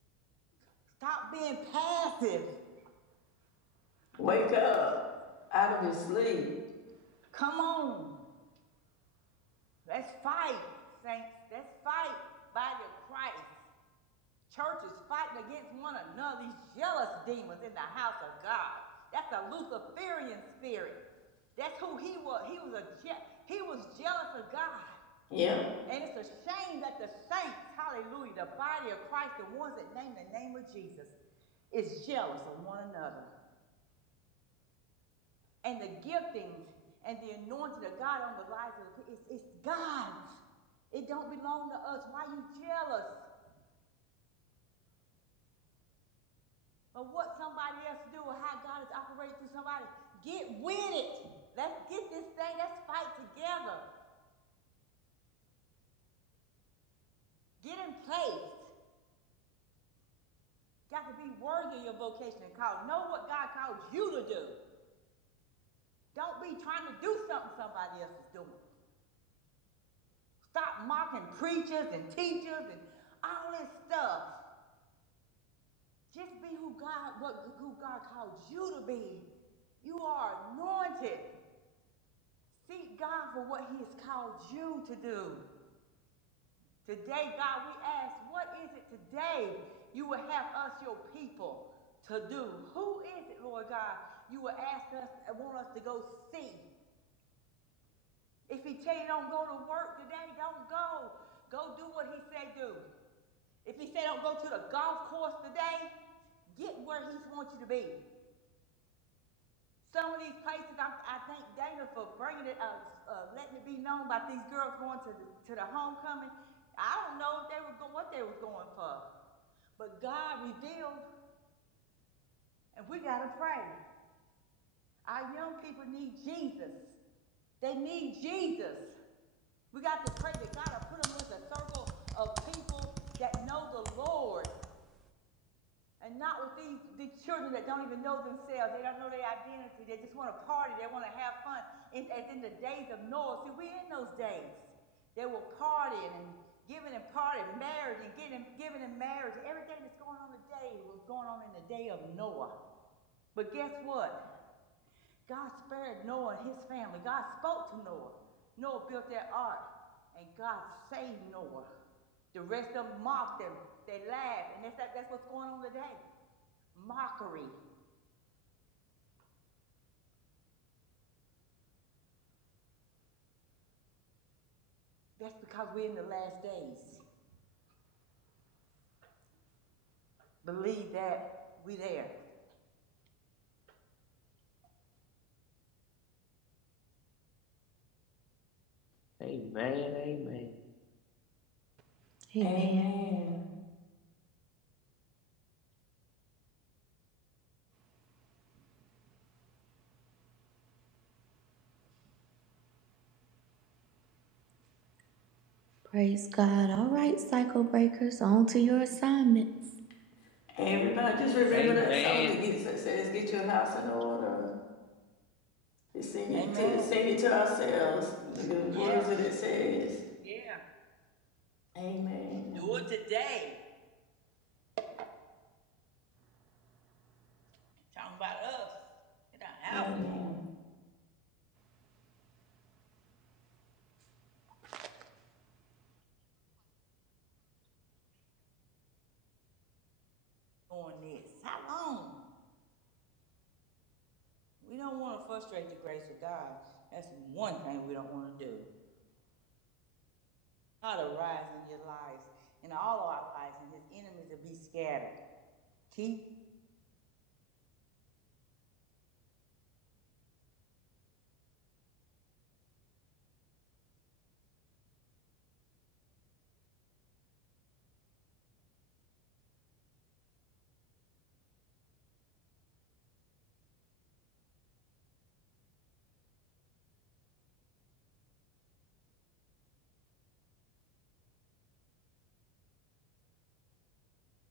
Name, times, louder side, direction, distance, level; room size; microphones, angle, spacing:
voice 1, 1.0-2.5 7.3-8.2 9.8-10.6 11.0-12.2 12.5-13.5 14.5-18.8 19.1-20.9 21.6-23.2 23.5-25.0 25.9-31.0 31.7-33.3 35.6-36.6 37.0-40.4 40.9-43.1 46.9-49.9 50.1-53.8 57.6-58.4 60.9-64.5 66.1-68.6 70.5-74.2 76.1-79.2 79.8-81.2 82.7-85.4 86.9-89.6 89.9-91.6 92.0-94.0 94.3-96.0 96.3-96.6 98.5-101.1 101.5-102.8 103.6-105.9 106.5-108.0 109.9-116.3 116.7-119.0 119.8-121.1 122.8-123.8 125.0-126.7 127.6-128.8 129.7-131.9 132.1-132.9 133.2-134.5 136.0-141.6 141.9-144.5 145.2-146.3 146.6-152.5 153.4-154.1 155.3-158.1 158.6-159.6 160.1-160.6 160.9-161.8 162.3-163.6 163.9-166.0 166.8-167.5 175.2-176.8 180.4-181.2 181.6-182.1 216.3-217.0 218.3-219.3 220.2-220.6 222.3-223.6 224.8-225.1 227.9-228.7 229.3-230.4 240.7-242.2 244.6-246.6 246.9-248.7 250.8-252.2 252.6-255.1 255.9-256.2, right 9 dB, 65° right, 1.1 m, -39 dB
voice 2, 4.2-5.0 5.5-6.4 25.3-25.6 192.4-193.4 210.5-214.5 215.9-220.0 221.7-222.7 229.7-230.4, left 4 dB, 55° left, 3.1 m, -31 dB
typewriting fast, 130.1-134.1 134.4-134.7 135.0-135.1, right 6 dB, 25° right, 0.4 m, -42 dB
voice 3, 189.2-190.6 211.5-212.4, left 7 dB, 40° left, 0.9 m, -34 dB
voice 4, 192.3-192.9 205.9-209.5 234.7-234.9, right 9 dB, 40° right, 0.8 m, -28 dB
16.0 x 5.9 x 4.8 m
supercardioid pair, 135°, 0 cm